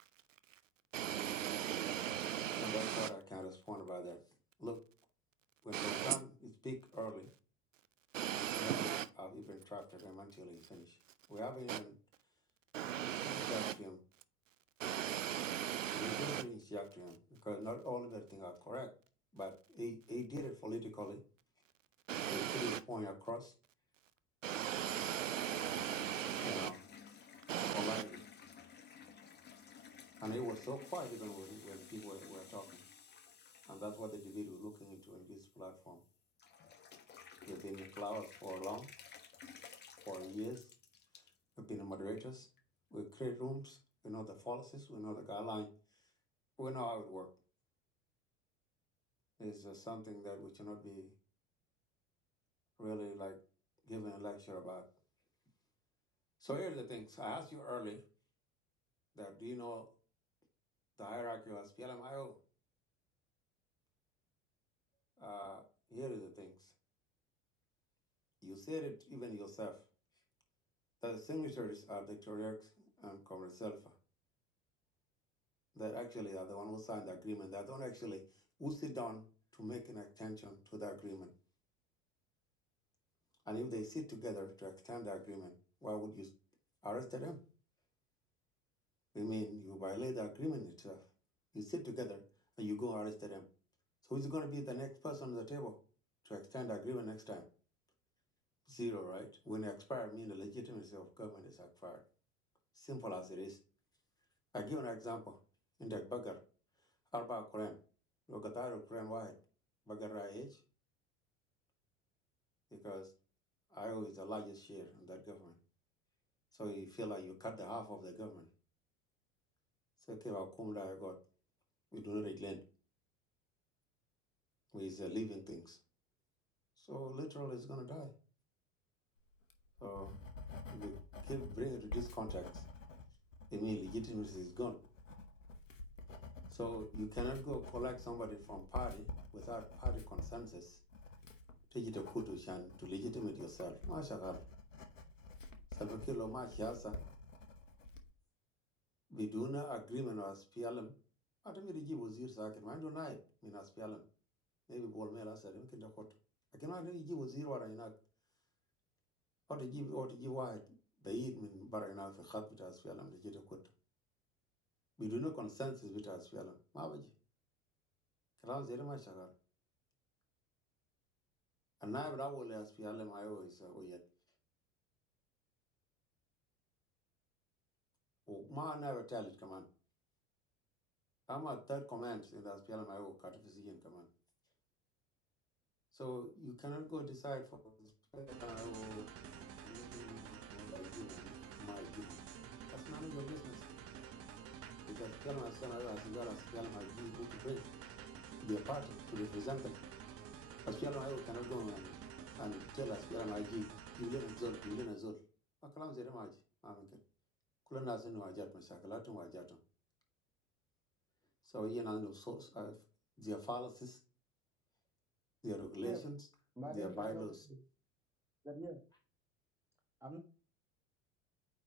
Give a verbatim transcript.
And that's what I kind of point about that. Look, when they come, you speak early. I've even interrupted him until he finished. We haven't even interrupted him. We didn't instruct him because not all of the things are correct, but he, he did it politically. He put his point across, you know, politely. And it was so quiet even when, when people were, were talking. And that's what the debate was looking into in this platform. They've been in clouds for long, for years. We've been the moderators. We create rooms. We know the policies. We know the guideline. We know how it works. It's just something that we should not be really like giving a lecture about. So here's the thing. So I asked you early that do you know the hierarchy of S P L M I O? Uh, here are the things. You said it even yourself. The signatories are Doctor X and Comrade Selfa. That actually are the one who signed the agreement. They don't actually who sit down to make an extension to the agreement. And if they sit together to extend the agreement, why would you arrest them? I mean, you violate the agreement itself. You sit together and you go arrest them. So who's going to be the next person on the table to extend the agreement next time? Zero, right? When it expires, mean the legitimacy of government is expired. Simple as it is. I give an example. In the Bagar, Arba Quran, Logataro Quran Wahid, Bagar Ra'ij, because I O is the largest share in that government. So you feel like you cut the half of the government. So I got, we do not relent. We are living things. So literally it's going to die. So we keep bringing it to this context. I mean, legitimacy is gone. So you cannot go collect somebody from party without party consensus. Take it to Kutushan to legitimate yourself. Mashallah. Sabakilo Mashiasa. Biduna agreement or S P L M. Atami Riji was here, so I can mind tonight in S P L M. Maybe Bolmela said, I can report. I cannot really was zero or not. Or to give or to give wide. They eat me barana for Khat with S P L M, the Jita Kut. We do no consensus with S P L M. Mabaji. Kalam Zerema Shagar. And now I will S P L M I O is a yet. Oh, ma never tell it command. I'm a third command in the S P L M I O Cartification command. So you cannot go decide for my that's none of your business. Because tell my son as well as tell my G to pray, be a party to represent them. S P L M I O cannot go and, and tell us P L M I G, you live in Zol, you live in Zol. Akalam Zeremaji, American. Kulana Zenu Ajat Mashakalatum Wajatum. So you know source of their policies, their regulations, yes. Their bylaws. Yeah. Um,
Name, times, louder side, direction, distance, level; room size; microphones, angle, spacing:
voice 1, 0.9-3.1 5.7-6.2 8.1-9.1 11.7-11.8 12.7-13.7 14.8-16.4 22.1-22.8 24.4-26.7 27.5-28.0, right 10 dB, 85° right, 0.6 m, -38 dB
voice 2, 2.6-4.2 4.6-4.8 5.6-6.3 6.6-7.3 8.6-8.9 9.2-11.0 11.3-11.9 13.2-14.0 15.9-17.2 17.4-18.9 19.3-21.2 22.3-23.5 26.4-26.8 27.7-28.2 30.2-32.8 33.7-36.0 37.5-38.9 40.1-40.7 41.6-42.5 42.9-43.8 44.0-45.7 46.6-47.3 49.4-51.1 52.8-53.4 53.9-54.8 56.4-58.0 59.2-59.9 61.0-62.4 65.2-65.7 65.9-66.7 68.4-69.8 71.0-73.9 75.7-79.2 79.5-81.3 83.5-85.5 85.8-86.3 86.8-87.4 89.1-91.0 91.5-92.2 92.6-93.4 94.0-95.8 96.2-97.4 98.7-102.0 102.8-103.6 104.5-105.4 105.8-106.4 107.1-107.8 108.3-109.3 109.9-110.6 112.7-113.1 113.7-115.5 116.6-118.4 120.1-121.2 121.9-122.6 124.7-125.8 126.8-128.1 129.8-130.2 130.7-131.0 131.2-132.6 133.5-134.8 136.5-139.1 139.3-140.8 141.7-144.4 145.7-147.0 149.1-150.9 151.4-154.0 154.7-156.1 156.5-157.9 159.5-160.6 161.0-163.6 165.0-167.1 168.4-169.3 171.8-174.0 178.3-179.7 181.3-184.1 185.9-192.2 192.7-193.6 194.9-197.6 198.4-199.7 200.7-202.0 202.4-203.7 204.0-205.2 205.8-206.4 206.6-206.9 207.7-209.6 211.5-212.8 213.2-214.0 215.4-216.2 216.7-217.5, equal, 10° left, 2.1 m, -44 dB
sound 1, 24.8-36.1 36.4-41.3 41.8-42.2 42.6-42.7 43.7-43.8, left 7 dB, 25° left, 1.0 m, -56 dB
Writing, 129.3-148.1, left 2 dB, 85° left, 1.0 m, -48 dB
sound 2, 188.3-204.9, right 8 dB, 40° right, 0.9 m, -51 dB
voice 3, 216.6-217.6 218.4-218.8 220.0-220.2, right 2 dB, 5° right, 1.5 m, -47 dB
8.8 x 3.9 x 2.9 m
figure-of-eight pair, 75°, 37 cm